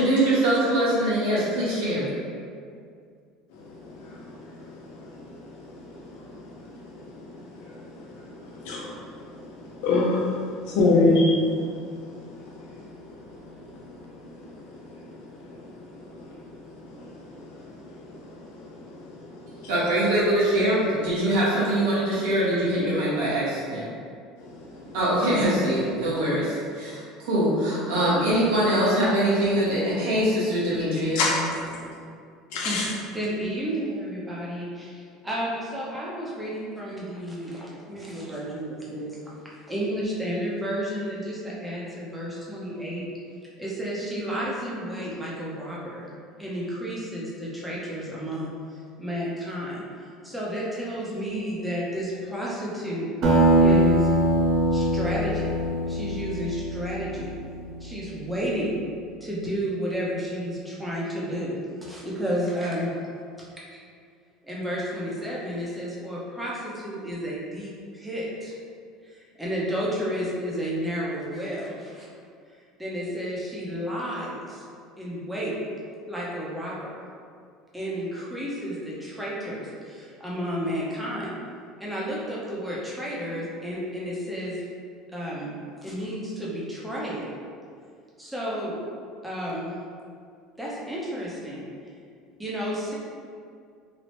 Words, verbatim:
Introduce yourselves to us, and then yes, please share. Sorry. Chuck, are you able to share? Did you have something you wanted to share, or did you hit your mic by accident? Oh, okay, I see. No worries. Cool. Um, anyone else have anything that they, hey, Sister Demetria. Good evening, everybody. Um, so I was reading from the, which version was this? English Standard Version, and just to add to verse twenty-eight, it says, "She lies in wait like a robber and increases the traitorous among mankind." So that tells me that this prostitute is strategy. She's using strategy. She's waiting to do whatever she's trying to do. Because um, in verse twenty-seven, it says, "For a prostitute is a deep pit, and adulteress is a narrow well." Then it says, "She lies in wait like a robber and increases the traitors among mankind." And I looked up the word traitors, and, and it says um, it means to betray. So um, that's interesting. You know,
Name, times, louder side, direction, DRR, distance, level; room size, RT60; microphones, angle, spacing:
voice 1, 0.0-2.1 19.7-23.9 24.9-31.2, right 1 dB, 85° right, -8 dB, 1.1 m, -23 dB
voice 2, 3.5-19.7 24.4-25.0 31.1-31.9 32.5-32.9, left 2 dB, 75° left, -3 dB, 0.6 m, -29 dB
voice 3, 33.1-39.3 39.7-43.1 43.6-46.1 46.3-48.5 49.0-49.8 50.2-53.1 53.6-54.1 54.7-55.5 55.9-57.3 57.8-58.8 59.2-62.9 63.4-63.6 64.4-68.5 69.0-72.1 72.8-74.6 74.9-75.5 76.1-76.9 77.7-81.4 81.8-84.7 85.1-85.5 85.8-87.2 88.2-88.8 89.2-89.7 90.6-91.7 92.4-92.9, equal, 5° right, -6 dB, 0.7 m, -31 dB
Acoustic guitar, 53.2-58.1, right 1 dB, 50° right, 0.7 m, -22 dB
3.1 x 2.1 x 2.9 m, 2.2 s
supercardioid pair, 120°, 0 cm